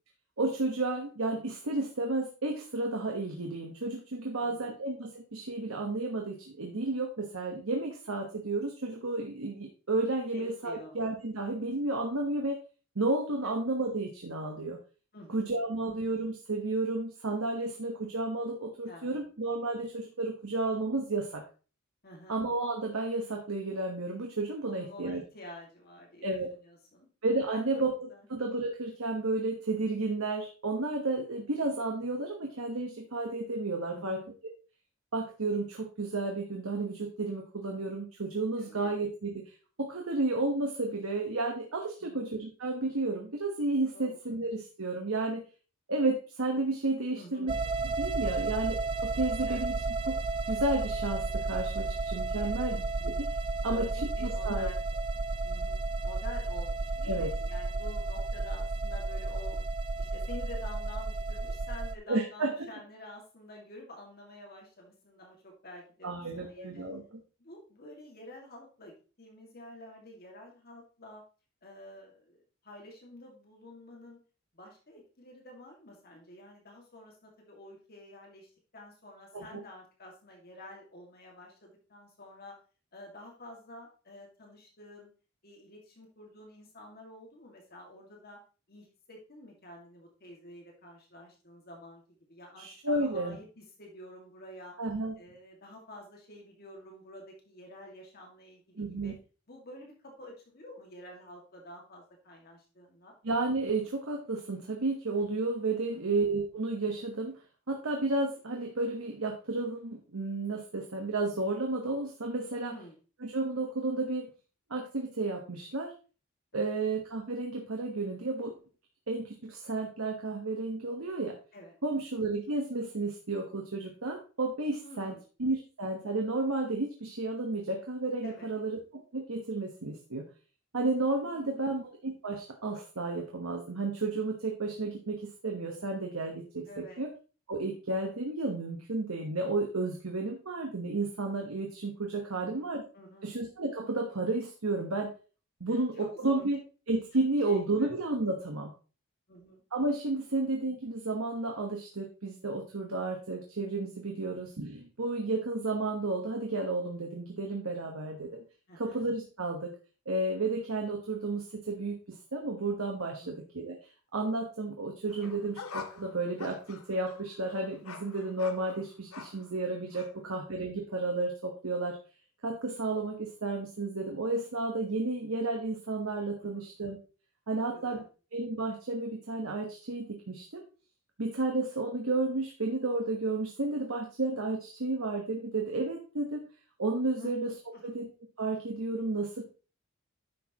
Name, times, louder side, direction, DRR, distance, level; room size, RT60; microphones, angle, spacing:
voice 1, 0.4-12.6 12.9-14.8 15.3-21.4 22.3-25.2 26.2-26.5 27.2-27.9 28.3-34.2 35.1-39.4 39.8-45.4 45.9-47.5 48.0-49.8 50.1-50.2 50.5-53.3 53.6-53.9 54.2-54.7 57.1-57.3 62.1-62.7 66.0-67.2 79.3-79.6 92.6-93.4 94.8-95.1 98.8-99.2 103.2-107.4 107.7-112.7 113.2-114.3 114.7-115.9 116.5-118.5 119.1-121.4 121.8-125.1 125.4-130.3 130.7-136.6 137.0-137.1 137.5-142.8 143.2-145.1 145.6-146.6 146.9-148.7 149.7-158.4 158.8-159.7 160.1-163.8 164.1-172.0 172.4-177.0 177.5-178.0 178.3-180.6 181.2-186.4 186.8-187.5 187.8-188.1 188.4-189.4, right 2 dB, 85° right, 2 dB, 1.2 m, -32 dB
voice 2, 4.4-4.8 10.3-11.0 15.1-15.9 18.8-19.2 22.0-22.4 24.7-27.1 27.5-28.3 33.9-34.3 38.5-39.1 42.0-42.3 43.9-44.2 47.1-47.5 49.5-49.6 52.4-52.8 53.7-54.8 55.4-59.6 60.0-66.9 67.4-71.2 71.6-74.2 74.5-82.6 82.9-85.1 85.4-88.4 88.7-92.0 92.3-94.8 95.2-99.2 99.5-103.1 105.9-106.2 112.7-113.0 116.5-116.9 121.5-121.8 124.8-125.2 128.2-128.6 131.2-131.8 136.7-137.1 142.3-143.3 145.7-146.4 147.5-147.9 149.3-149.6 150.3-150.5 154.2-154.4 158.7-159.1 163.2-163.4 165.2-165.5 170.1-170.2 176.4-176.7 177.5-178.1 187.2-187.3 187.7-187.9, left 1 dB, 45° left, 0 dB, 2.1 m, -49 dB
sound 1, 47.5-62.0, right 3 dB, 25° right, 0.3 m, -32 dB
sound 2, 165.1-169.5 169.9-170.1, left 5 dB, 90° left, 0.9 m, -46 dB
10.0 x 6.3 x 3.0 m, 0.35 s
head